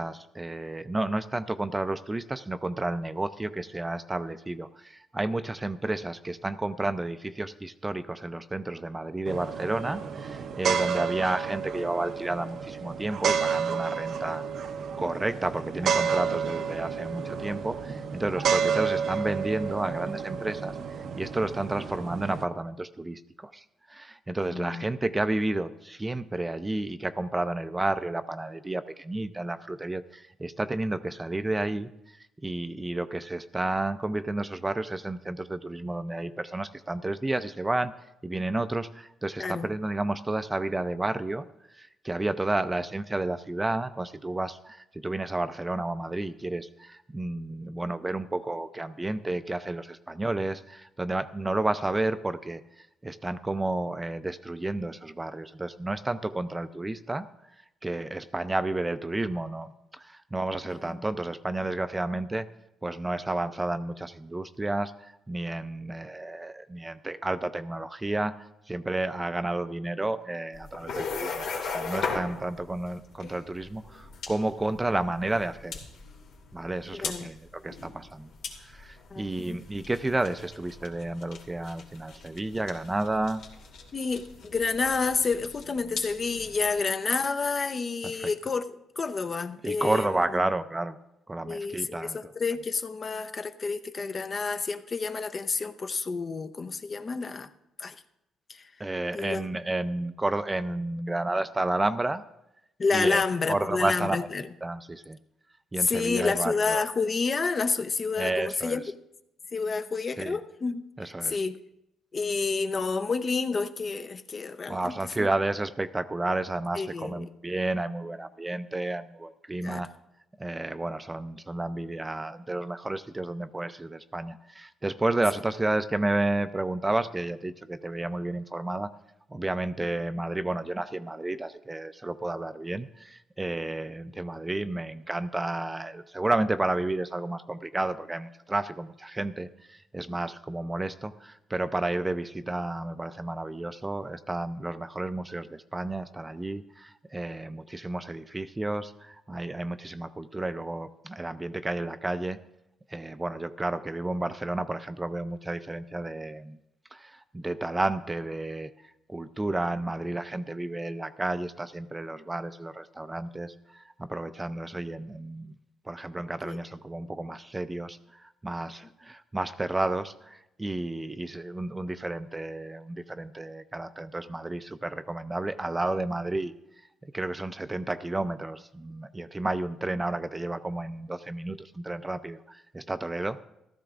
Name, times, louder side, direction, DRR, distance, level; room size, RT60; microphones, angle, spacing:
voice 1, 0.0-14.4 15.0-20.8 21.2-31.9 32.4-37.9 38.2-41.5 41.8-57.2 57.8-62.5 62.8-75.7 76.5-78.3 78.6-83.4 88.1-88.3 89.6-91.0 91.3-92.3 98.8-102.2 102.9-103.2 103.5-104.3 104.6-105.2 105.7-106.9 108.2-108.8 110.2-110.4 111.0-111.4 114.7-119.9 120.4-128.9 129.3-152.4 152.9-156.6 156.9-158.7 159.1-165.5 165.9-176.5 177.0-183.4, right 2 dB, 15° right, 11 dB, 0.5 m, -31 dB
sound 1, 9.2-22.4, right 7 dB, 65° right, 0.6 m, -30 dB
voice 2, 24.4-24.9 39.4-39.7 60.9-61.0 76.9-77.3 79.1-79.6 83.9-88.6 89.0-90.1 91.4-97.5 97.8-97.9 98.5-98.6 99.1-99.5 102.8-104.5 105.8-108.8 109.5-110.8 111.2-111.6 112.1-115.3 116.7-117.3 119.6-119.8 166.4-166.6, left 4 dB, 40° left, 9 dB, 0.7 m, -29 dB
sound 2, 70.5-86.8, left 4 dB, 85° left, 2.3 m, -39 dB
15.5 x 13.0 x 2.5 m, 0.87 s
cardioid pair, 90°, 0 cm